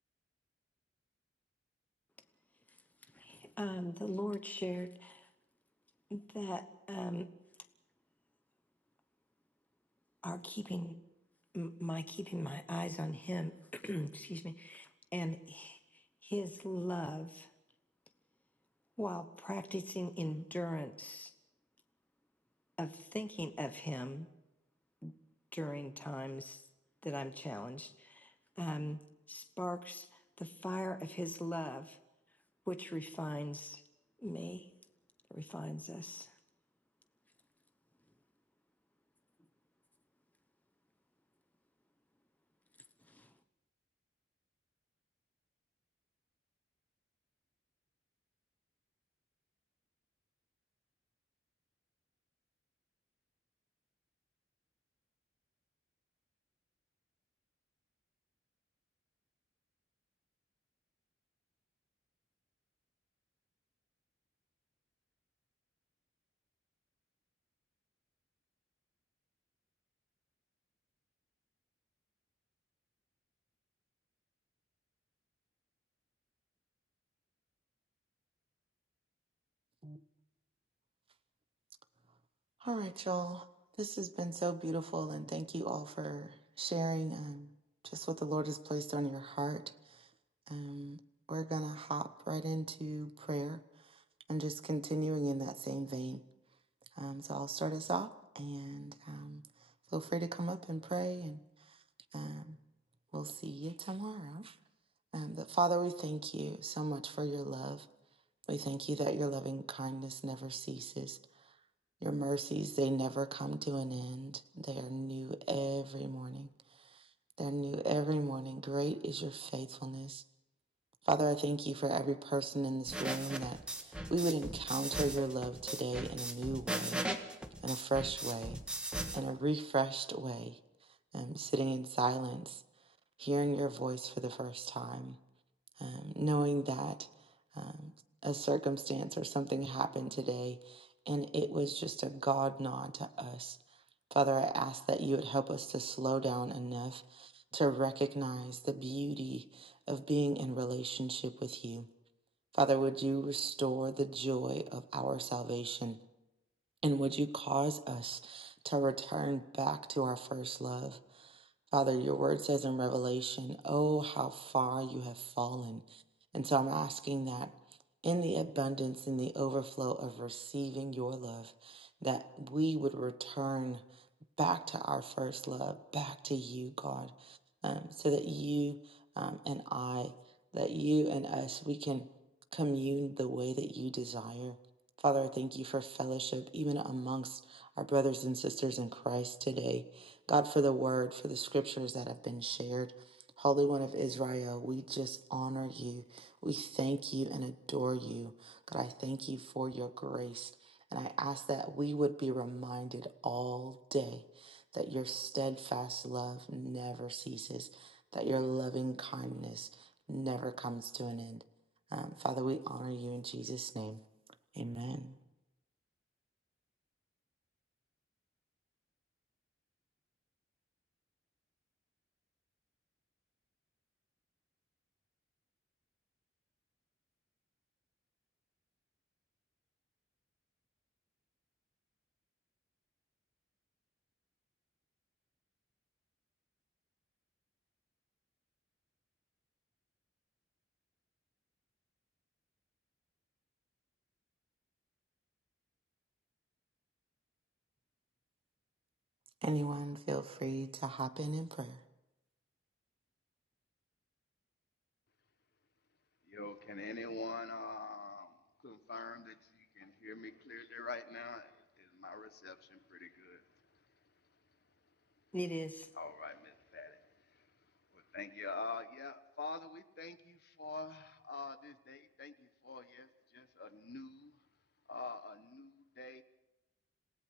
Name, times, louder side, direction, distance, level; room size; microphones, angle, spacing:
voice 1, 3.1-5.3 6.1-7.3 10.2-11.0 11.5-15.8 16.2-17.5 19.0-21.3 22.8-24.3 25.0-25.1 25.5-26.7 27.0-29.0 29.3-30.1 30.4-32.0 32.7-33.8 34.2-34.7 35.3-36.3 43.1-43.3 265.3-265.9, equal, 10° left, 1.0 m, -40 dB
voice 2, 82.6-83.5 83.8-87.5 87.8-90.1 90.5-91.0 91.3-93.6 94.3-96.2 96.9-98.1 98.3-99.4 99.9-101.4 101.7-101.8 102.1-102.6 103.1-104.6 105.1-107.9 108.5-111.2 112.0-116.5 116.8-117.0 117.4-120.2 121.0-127.0 127.6-128.6 129.1-130.6 131.1-132.6 133.2-135.2 135.8-137.1 137.5-137.9 138.2-143.6 144.1-151.9 152.5-156.0 156.8-166.0 166.3-167.5 168.0-174.0 174.4-177.4 177.6-180.1 180.5-182.1 182.5-184.6 185.0-211.4 211.9-214.0 214.5-215.2 249.4-251.8, right 2 dB, 30° right, 0.8 m, -36 dB
sound 1, 122.9-129.2, right 1 dB, 5° right, 1.9 m, -39 dB
voice 3, 256.3-263.5 265.9-267.5 267.9-274.4 274.9-276.2, left 3 dB, 60° left, 1.3 m, -46 dB
27.0 x 17.5 x 6.4 m
head